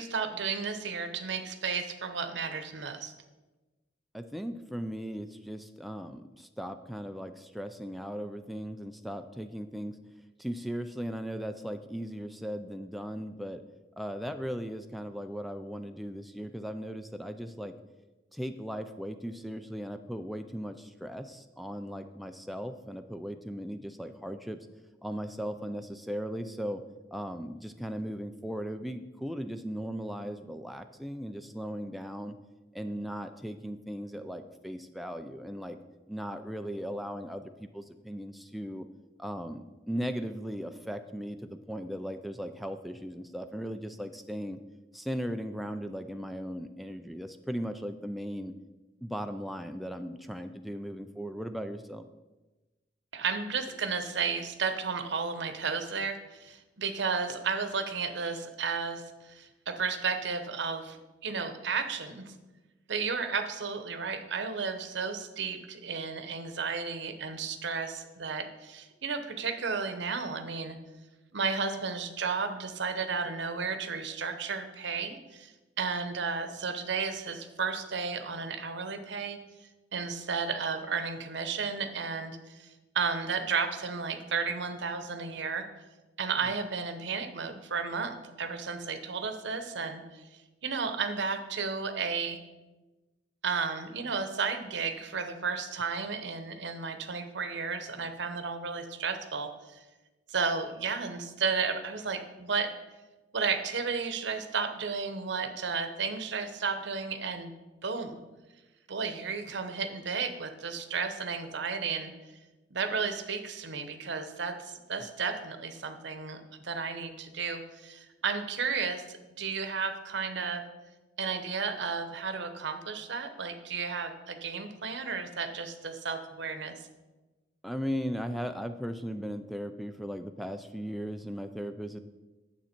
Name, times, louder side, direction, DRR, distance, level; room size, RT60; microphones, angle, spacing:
voice 1, 0.0-3.1 53.1-61.0 61.2-62.3 62.9-70.8 71.3-79.4 79.9-82.7 82.9-85.7 86.2-90.2 90.6-92.4 93.4-99.8 100.3-102.7 103.3-107.5 107.8-108.2 108.9-112.1 112.7-120.6 121.2-126.7, right 5 dB, 70° right, 8 dB, 0.9 m, -33 dB
voice 2, 4.1-10.0 10.4-13.6 14.0-17.7 18.3-24.7 25.0-26.8 27.1-32.3 32.7-35.8 36.1-38.9 39.2-44.6 44.9-48.5 49.0-52.1 127.6-132.0, equal, ahead, 7 dB, 0.3 m, -37 dB
9.5 x 7.2 x 4.4 m, 1.2 s
head